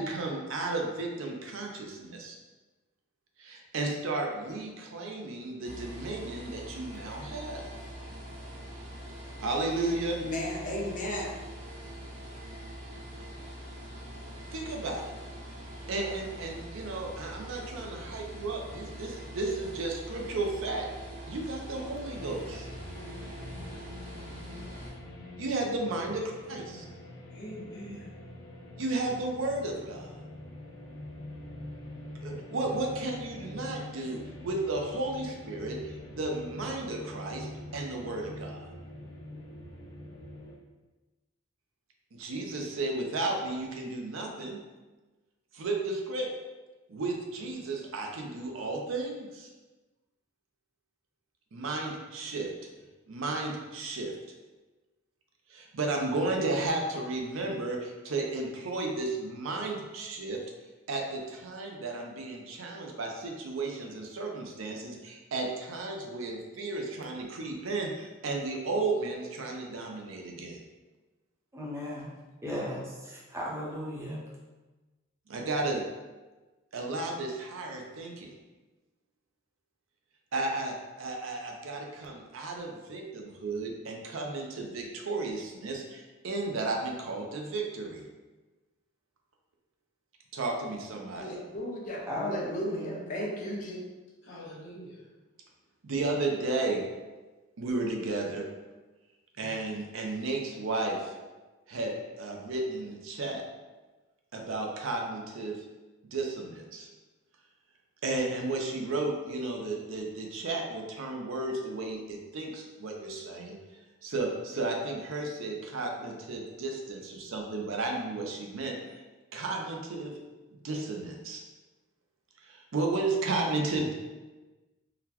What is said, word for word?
come out of victim consciousness and start reclaiming the dominion that you now have. Hallelujah. Amen. Amen. Think about it. And, and, and you know, I'm not trying to hype you up. This, this, this is just scriptural fact. You got the Holy Ghost. You have the mind of Christ. Amen. You have the Word of God. What, what can you not do with the Holy Spirit, the mind of Christ, and the Word of God? Jesus said, without me, you can do nothing. Flip the script. With Jesus, I can do all things. Mind shift. Mind shift. But I'm going to have to remember to employ this mind shift at the time that I'm being challenged by situations and circumstances, at times where fear is trying to creep in and the old man is trying to dominate again. Amen. Yes. Hallelujah. I got to allow this higher thinking. I, I, I, I've got to come out of victimhood and come into victoriousness in that I've been called to victory. Talk to me, somebody. Hallelujah. Hallelujah. Thank you, Jesus. Hallelujah. The other day, we were together, and, and Nate's wife had uh, written in the chat about cognitive dissonance. And, and what she wrote, you know, the, the, the chat will turn words the way it thinks what you're saying. So, so I think hers said cognitive distance or something, but I knew what she meant. Cognitive dissonance. Well, what is cognitive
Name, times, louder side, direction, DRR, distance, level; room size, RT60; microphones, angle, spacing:
voice 1, 0.0-2.4 3.4-7.7 9.4-10.2 14.5-15.1 15.9-20.9 21.3-22.7 25.4-26.9 28.8-30.1 32.2-38.7 42.1-44.6 45.5-46.3 46.9-49.5 51.5-52.5 53.1-54.1 55.5-60.4 60.9-70.6 75.3-75.8 76.7-78.3 80.3-88.0 90.3-91.3 95.8-96.8 97.6-98.4 99.4-101.1 101.7-103.4 104.3-105.6 106.1-106.9 108.0-113.6 114.0-118.7 119.3-120.1 120.6-121.4 122.4-123.9, right 2 dB, 75° right, 1 dB, 0.5 m, -33 dB
sound 1, 5.6-24.9, equal, 40° right, 0.9 m, -43 dB
voice 2, 10.2-11.3 91.1-93.8, left 1 dB, 40° left, -1 dB, 0.5 m, -34 dB
sound 2, 22.1-40.6, left 1 dB, 80° left, 0.6 m, -45 dB
voice 3, 27.3-28.1 94.2-95.0 99.4-99.5, equal, 65° left, -6 dB, 1.0 m, -45 dB
voice 4, 71.5-72.1 72.4-74.2 92.1-93.0, equal, 15° right, -6 dB, 0.7 m, -36 dB
3.9 x 2.1 x 2.8 m, 1.2 s
head